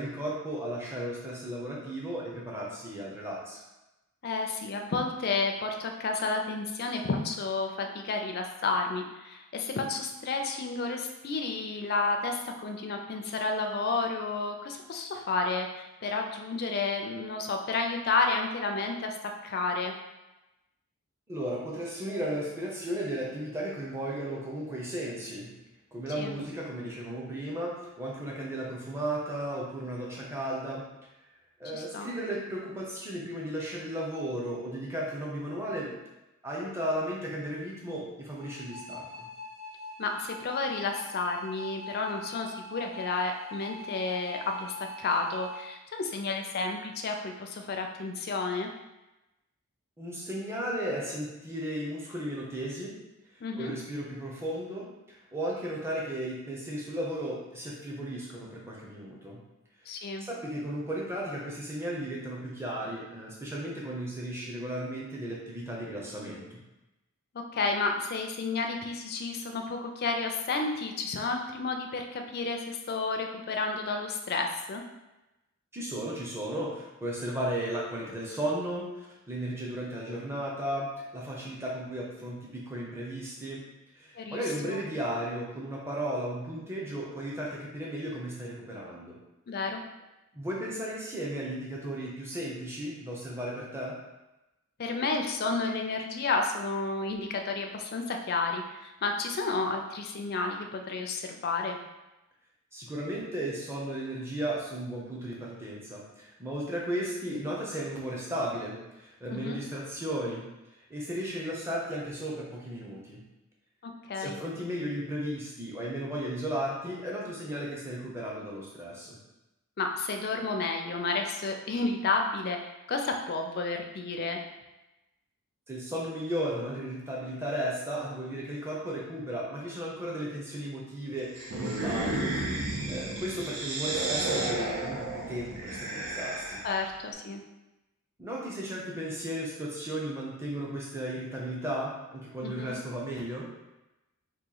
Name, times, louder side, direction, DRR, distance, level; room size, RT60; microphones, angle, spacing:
voice 1, 0.0-3.6 21.3-25.5 25.9-30.8 31.6-35.9 36.4-39.3 50.0-52.9 53.6-59.4 60.2-66.6 75.7-83.6 83.9-89.2 90.3-93.9 102.7-110.4 110.9-113.2 114.1-119.2 125.7-132.2 132.9-136.6 138.2-143.4, right 1 dB, 10° right, -4 dB, 0.6 m, -35 dB
voice 2, 4.2-19.2 19.4-19.9 26.2-26.4 31.7-32.1 40.0-48.7 53.4-53.7 59.9-60.2 67.5-74.8 84.2-84.8 89.5-89.8 94.8-101.8 109.3-109.6 113.8-114.4 119.8-124.4 136.6-137.4 142.4-142.8, left 3 dB, 45° left, 4 dB, 0.4 m, -31 dB
sound 1, 38.4-45.6, left 2 dB, 65° right, 1.0 m, -43 dB
sound 2, 131.3-136.8, right 2 dB, 80° right, 0.7 m, -32 dB
3.0 x 2.7 x 3.8 m, 0.99 s
head